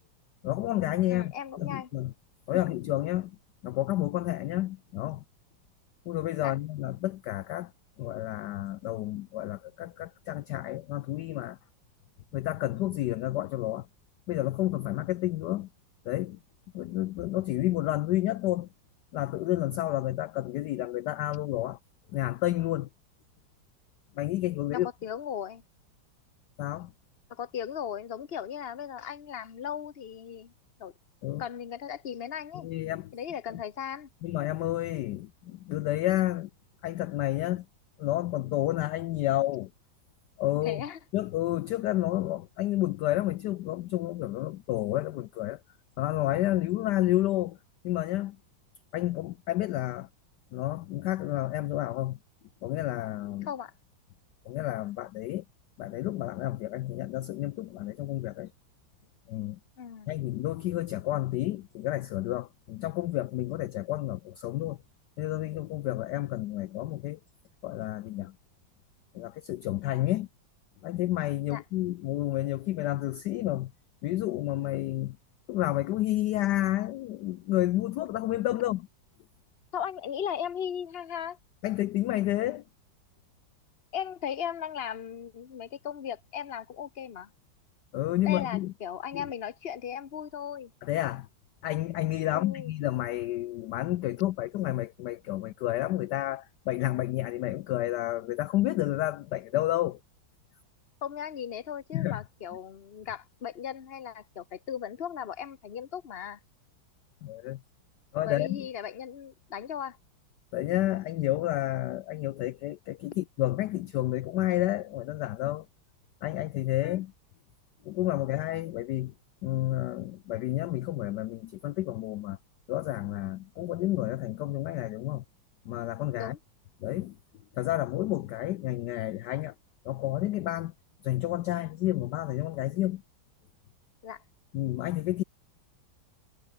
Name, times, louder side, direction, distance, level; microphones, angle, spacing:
voice 1, 0.4-2.1 2.5-3.4 3.6-5.2 6.1-7.7 8.0-11.6 12.3-13.9 14.3-15.7 16.1-16.4 16.7-18.7 19.1-21.8 22.1-22.9 24.2-24.9 26.6-26.9 31.2-31.4 32.5-33.1 33.5-33.6 34.2-36.5 36.8-37.6 38.0-39.7 40.4-40.8 41.1-45.6 46.0-47.6 47.8-48.4 48.9-50.1 50.5-52.2 52.6-53.5 54.5-55.4 55.8-58.5 59.3-59.6 60.1-64.8 65.2-67.2 67.6-68.4 69.1-70.3 70.8-73.7 74.0-75.2 75.5-78.9 81.6-82.6 87.9-88.7 89.1-89.3 90.8-91.3 91.6-100.0 101.9-102.2 107.2-107.6 108.1-108.7 110.5-115.7 116.2-117.1 117.8-119.1 119.4-122.4 122.7-125.2 125.7-126.4 126.8-127.2 127.5-129.5 129.8-130.7 131.0-133.0 134.5-135.2, left 15 dB, 70° left, 1.1 m, -30 dB
voice 2, 1.1-1.9 6.4-6.5 24.7-25.6 27.3-30.5 30.8-30.9 31.4-32.7 33.1-34.1 40.6-41.0 53.4-53.7 59.8-60.2 71.5-71.6 79.7-81.4 83.9-87.3 88.2-90.7 92.3-92.7 101.0-106.4 108.3-110.0 116.8-117.0 126.2-126.4 134.0-134.2, left 9 dB, 35° left, 1.2 m, -37 dB
omnidirectional pair, 2.1 m